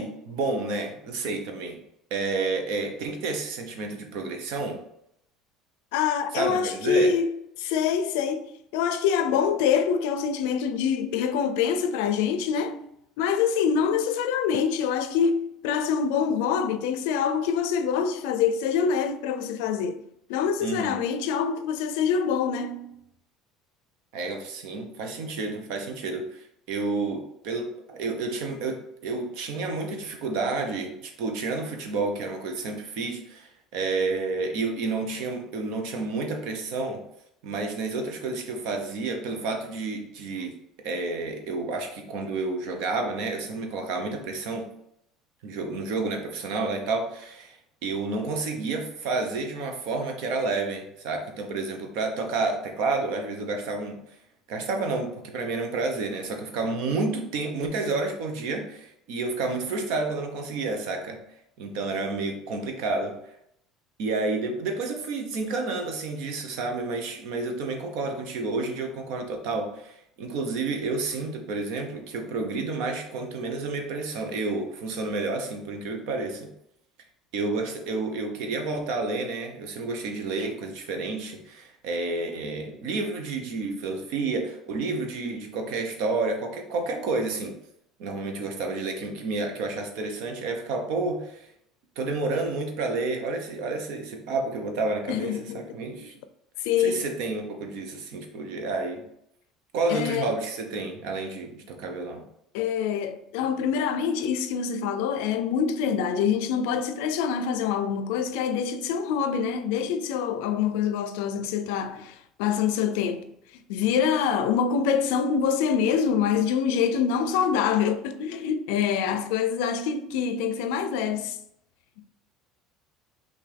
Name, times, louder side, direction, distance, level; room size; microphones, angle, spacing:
voice 1, 0.0-1.8 2.1-4.8 6.3-7.1 20.6-20.9 24.1-37.0 37.4-40.6 40.8-44.7 45.4-47.6 47.8-54.0 54.5-61.2 61.6-63.2 64.0-76.5 77.3-87.6 88.0-91.5 92.0-96.1 96.8-99.1 99.7-102.2, right 3 dB, 70° right, 0.9 m, -30 dB
voice 2, 5.9-12.8 13.2-20.0 20.3-22.9 95.1-95.6 96.0-96.1 96.6-97.1 99.9-100.3 102.5-113.3 113.7-121.4, left 7 dB, 90° left, 0.4 m, -25 dB
5.9 x 2.6 x 3.4 m
cardioid pair, 155°, 0 cm